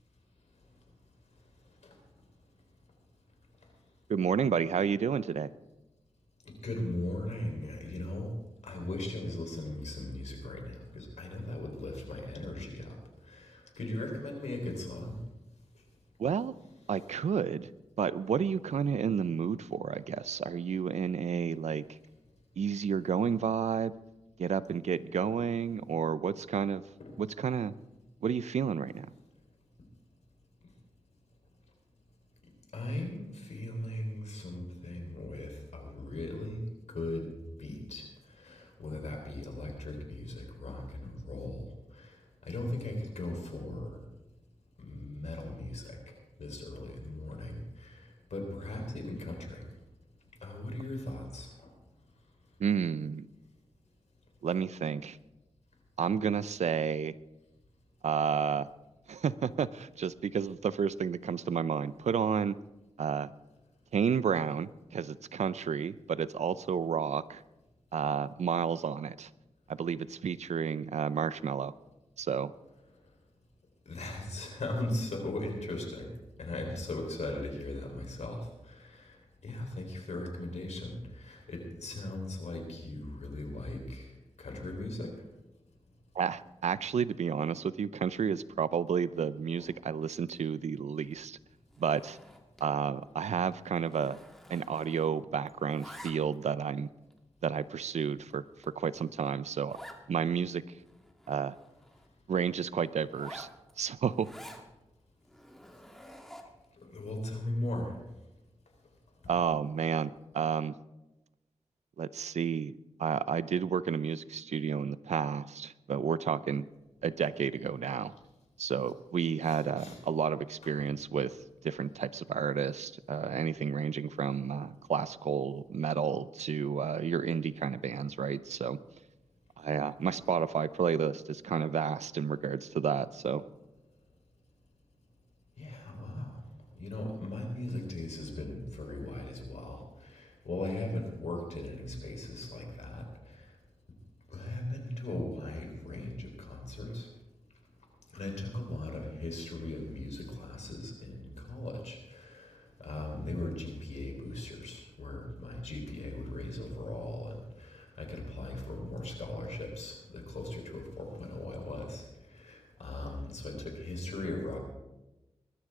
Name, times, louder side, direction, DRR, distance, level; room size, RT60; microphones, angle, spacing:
voice 1, 4.1-5.5 16.2-16.5 16.9-17.7 18.0-22.0 22.6-23.9 24.4-26.8 27.2-27.7 28.2-29.1 52.6-53.3 54.4-55.2 56.0-57.1 58.0-58.7 59.1-62.5 63.0-63.3 63.9-67.4 67.9-69.3 69.8-71.7 72.2-72.5 86.2-91.4 91.8-92.2 92.6-94.2 94.5-96.9 97.4-98.4 98.8-99.8 100.1-100.6 101.3-101.5 102.3-103.5 103.8-104.3 109.3-110.7 112.0-112.7 113.0-116.7 117.0-118.1 118.6-121.4 121.6-128.8 129.6-133.4, right 7 dB, 75° right, 17 dB, 0.5 m, -31 dB
voice 2, 6.4-8.3 8.6-13.0 13.2-15.2 27.0-27.2 32.7-36.6 36.9-37.3 37.6-44.0 44.8-46.1 46.4-49.6 50.4-51.7 73.9-76.1 76.4-79.2 79.4-84.1 84.4-85.2 89.6-89.7 106.8-108.0 119.4-120.0 120.6-120.7 135.6-136.3 136.8-143.5 144.3-147.1 148.1-164.6, left 1 dB, 75° left, 2 dB, 4.2 m, -39 dB
Zipper (clothing), 91.7-92.7 93.0-93.3 93.5-95.2 95.5-96.5 97.1-97.2 97.8-97.9 98.3-98.4 98.6-98.7 99.0-99.1 99.7-100.0 100.5-100.6 100.8-102.1 103.0-104.7 105.2-106.6, equal, 5° left, 2.0 m, -50 dB
21.0 x 13.0 x 3.7 m, 1.0 s
cardioid pair, 60°, 12 cm